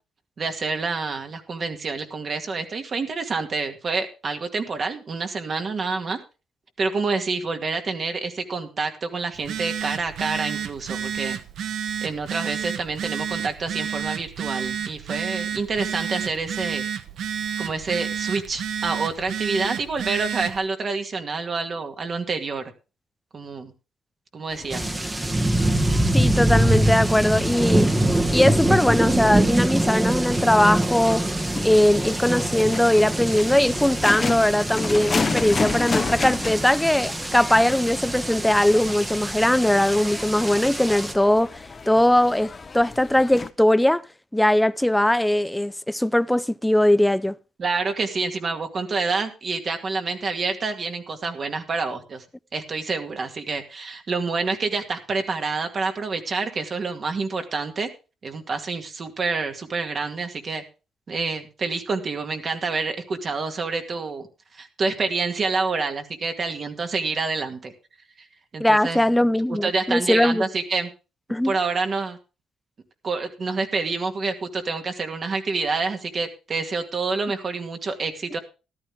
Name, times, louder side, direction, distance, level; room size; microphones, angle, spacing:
voice 1, 0.4-6.2 6.8-11.4 12.0-16.8 17.6-22.6 23.3-23.7 24.3-24.9 47.6-52.2 52.5-57.9 58.2-60.6 61.1-64.3 64.5-67.7 68.5-69.0 69.5-70.9 71.4-72.2 73.0-78.4, right 4 dB, 45° right, 2.2 m, -27 dB
Telephone, 9.3-20.6, right 8 dB, 70° right, 1.0 m, -30 dB
sound 1, 24.5-43.5, left 4 dB, 35° left, 0.9 m, -34 dB
sound 2, 24.7-41.1, right 1 dB, 15° right, 1.4 m, -24 dB
voice 2, 26.1-27.9 28.3-31.2 31.6-44.0 44.3-47.4 68.6-70.4 71.3-71.5, left 1 dB, 5° left, 0.5 m, -20 dB
13.5 x 12.5 x 3.5 m
cardioid pair, 90°, 0 cm